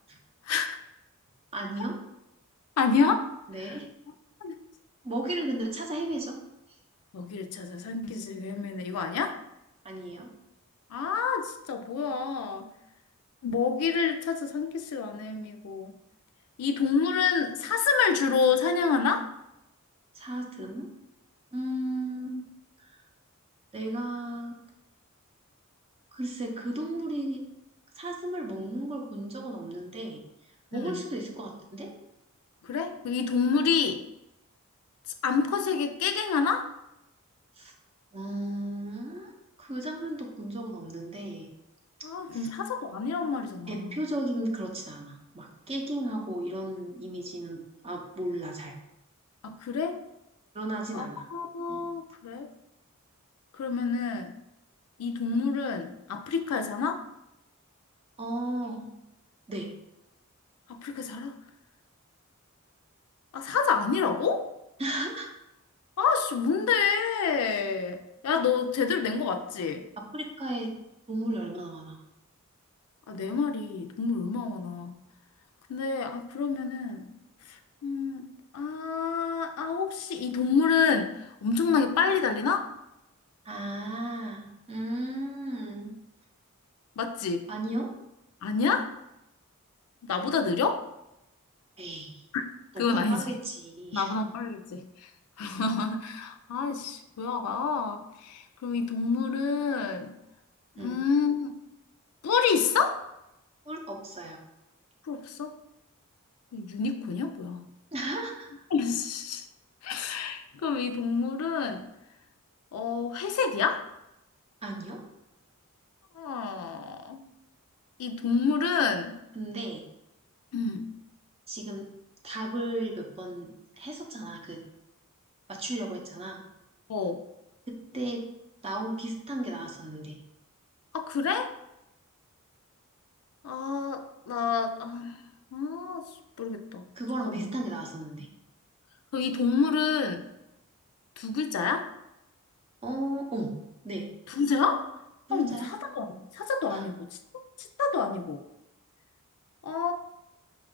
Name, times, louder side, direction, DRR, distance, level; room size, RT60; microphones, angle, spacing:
voice 1, 0.5-0.8 2.8-3.3 3.6-3.8 4.4-4.6 7.1-9.4 10.9-12.7 13.4-16.0 16.6-19.3 30.7-31.0 32.6-34.0 35.2-36.7 42.0-43.9 49.4-50.0 50.9-52.5 53.6-54.3 55.0-57.0 60.7-61.4 63.3-64.5 66.0-69.8 73.1-75.0 75.7-77.1 77.5-78.3 78.5-82.7 87.0-87.5 88.4-88.9 90.0-90.8 92.3-92.5 92.8-93.3 93.9-95.1 95.4-100.1 100.8-101.5 102.2-103.0 105.1-105.5 106.5-107.7 108.7-109.5 109.8-111.8 112.7-113.8 116.2-117.2 118.0-119.2 120.5-120.9 126.9-127.2 130.9-131.5 133.4-135.2 135.5-136.1 136.4-136.8 137.2-137.5 139.1-140.3 141.2-141.9 144.3-144.9 145.3-147.1 147.6-148.4 149.6-149.9, left 5 dB, 85° left, 7 dB, 0.4 m, -28 dB
voice 2, 1.5-2.0 3.5-3.9 5.0-6.4 9.8-10.3 20.1-20.9 21.5-22.4 23.7-24.6 26.1-27.4 28.0-30.2 30.7-31.9 37.6-37.7 38.1-39.3 39.6-41.5 43.7-48.7 50.5-51.3 51.7-51.8 58.2-58.9 59.5-59.7 64.8-65.3 70.0-70.7 71.1-72.0 83.5-85.9 87.5-87.9 91.8-92.2 92.7-94.1 100.8-101.0 103.7-104.4 107.9-108.6 114.6-115.0 119.3-119.8 121.5-121.9 122.2-124.6 125.5-126.4 127.7-128.2 128.6-130.2 137.0-138.3 142.8-143.5 143.8-144.1 145.3-145.7 146.7-146.8, right 1 dB, 30° right, 1 dB, 0.6 m, -34 dB
5.3 x 2.3 x 3.6 m, 0.89 s
head